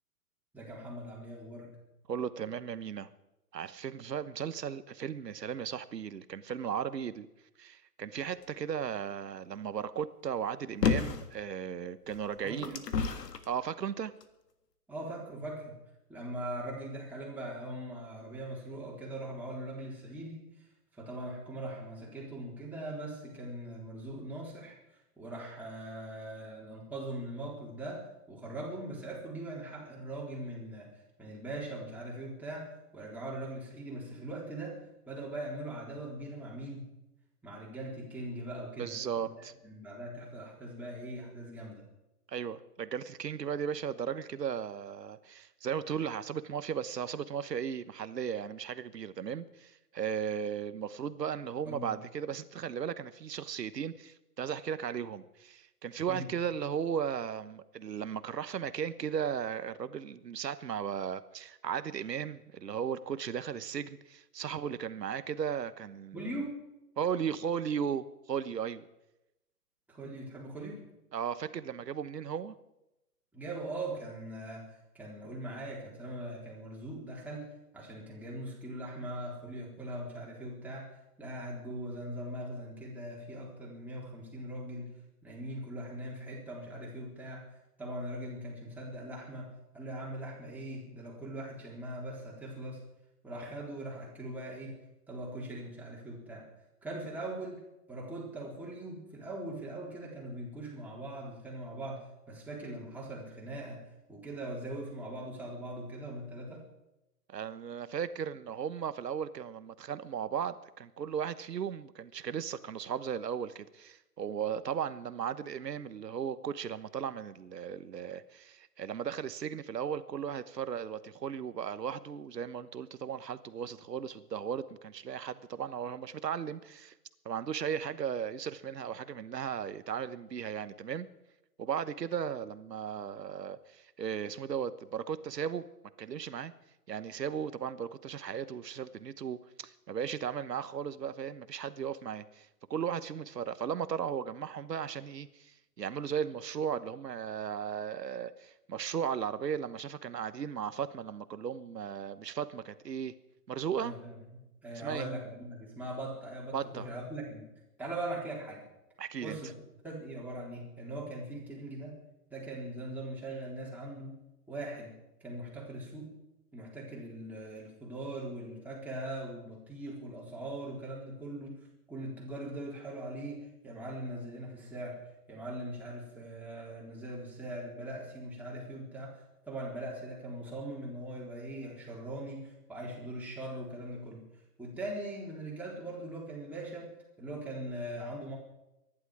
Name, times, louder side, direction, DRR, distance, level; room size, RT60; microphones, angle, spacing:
voice 1, 0.5-1.7 12.4-12.8 14.9-15.8 16.1-20.4 20.9-36.9 37.4-41.8 51.6-51.9 56.1-56.3 66.1-66.6 69.9-70.8 73.3-80.9 81.2-84.9 85.2-87.5 87.8-92.8 93.2-94.8 95.1-96.5 96.8-97.6 97.9-103.8 104.1-106.6 153.7-157.5 157.8-158.6 159.2-162.0 162.3-164.2 164.5-164.9 165.2-166.1 166.5-175.0 175.3-184.3 184.6-186.9 187.2-188.4, right 1 dB, 5° right, -4 dB, 3.7 m, -41 dB
voice 2, 2.1-3.1 3.5-7.3 7.6-12.8 13.5-14.1 38.8-39.5 42.3-66.2 67.0-68.8 71.1-72.5 107.3-126.9 127.2-131.1 131.6-135.6 136.0-136.5 136.9-153.1 153.5-153.9 154.7-155.1 156.5-156.9 159.0-159.4, right 8 dB, 90° right, 14 dB, 1.2 m, -36 dB
sound 1, 10.8-11.3 12.1-13.4 14.2-14.3, left 6 dB, 85° left, 1.8 m, -30 dB
24.0 x 11.0 x 4.9 m, 0.92 s
hypercardioid pair, 150°, 48 cm